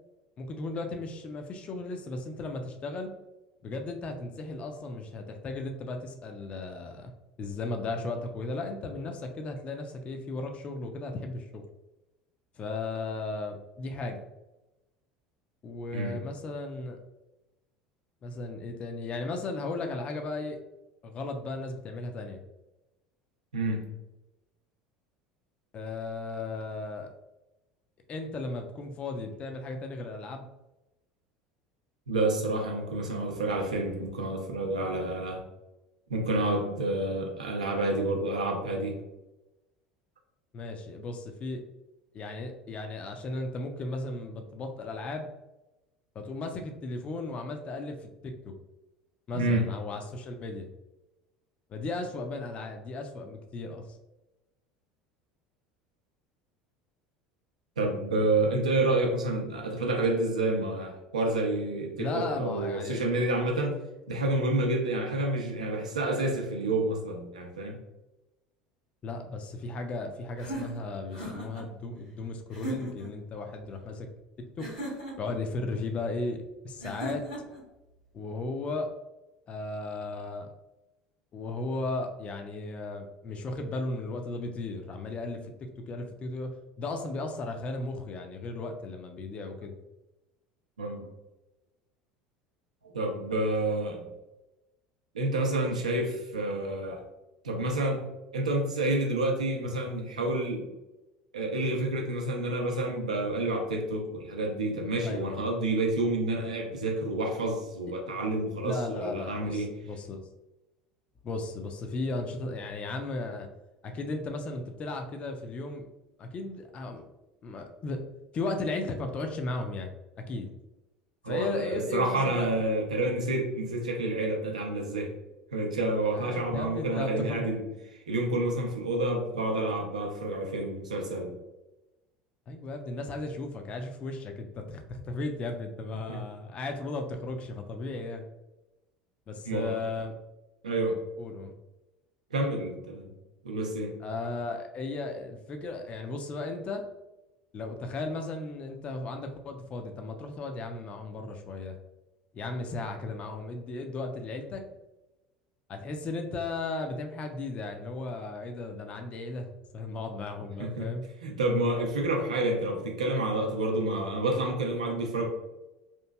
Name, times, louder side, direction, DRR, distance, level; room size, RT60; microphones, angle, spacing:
voice 1, 0.4-3.1 3.6-7.1 7.4-11.6 12.6-14.2 15.6-17.0 18.2-20.6 21.0-22.4 25.7-27.1 28.1-30.5 40.5-41.6 42.1-45.3 46.2-48.5 49.3-50.7 51.7-54.0 62.0-63.0 69.0-74.1 74.4-74.7 75.2-77.3 78.1-78.9 79.5-80.5 81.3-89.8 105.0-105.4 108.6-110.2 111.2-113.5 113.8-115.9 116.2-117.0 117.4-118.1 118.3-119.9 120.2-120.5 121.3-122.5 126.0-127.4 132.5-138.3 139.3-140.1 141.2-141.5 144.0-146.9 147.5-151.8 152.3-154.6 155.7-161.1, left 2 dB, 30° left, 4 dB, 0.4 m, -35 dB
voice 2, 23.5-23.9 32.1-35.4 36.1-39.0 49.3-49.7 57.8-63.8 64.1-67.8 90.8-91.0 92.9-94.1 95.1-97.0 97.4-98.1 98.3-100.7 101.3-109.7 121.2-125.1 125.5-127.6 127.9-131.3 136.1-136.2 139.4-139.8 140.6-141.0 142.3-143.1 143.4-143.9 160.6-160.9 161.2-165.3, right 2 dB, 75° right, 1 dB, 0.5 m, -29 dB
sound 1, 70.4-71.7 72.5-73.1 74.6-75.4 76.8-77.6, right 1 dB, 85° left, 1.0 m, -37 dB
2.9 x 2.5 x 2.2 m, 1.0 s
figure-of-eight pair, 70°, 4 cm